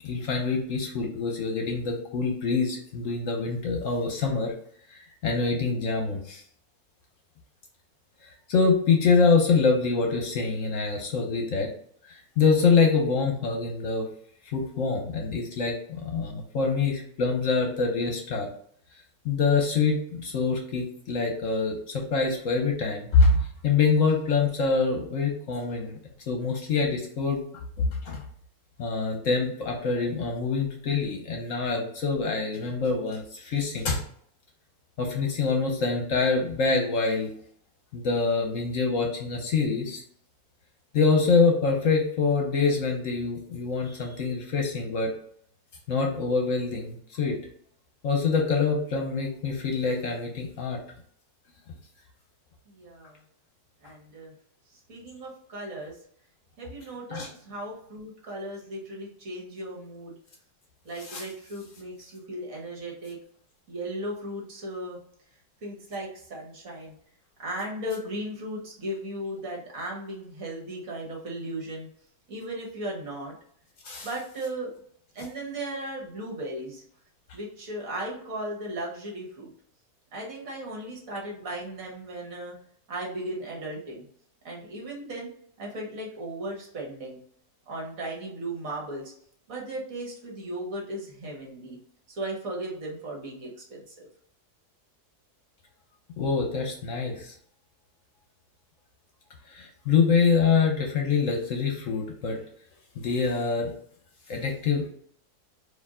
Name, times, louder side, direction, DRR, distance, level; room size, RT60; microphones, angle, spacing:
voice 1, 0.0-4.5 4.9-6.4 8.5-11.7 12.1-14.1 14.5-18.5 19.2-26.0 26.3-27.4 27.8-28.2 28.8-34.0 35.0-37.3 37.9-40.0 40.9-45.1 45.9-47.4 48.0-50.8 57.1-57.3 61.0-61.3 73.8-74.1 96.2-97.3 99.5-102.4 103.0-103.7 104.3-104.9, left 4 dB, 60° left, 1 dB, 1.0 m, -25 dB
voice 2, 52.7-53.2 53.8-54.3 54.9-55.9 56.6-60.1 60.9-63.2 63.7-65.0 65.6-66.9 67.4-71.9 72.3-73.3 74.0-74.7 75.1-76.8 77.3-79.5 80.1-82.6 82.9-84.1 84.4-85.3 85.6-87.2 87.7-89.1 89.5-91.8 92.1-94.1, right 1 dB, 60° right, -2 dB, 1.6 m, -36 dB
4.4 x 2.8 x 3.6 m, 0.62 s
omnidirectional pair, 1.7 m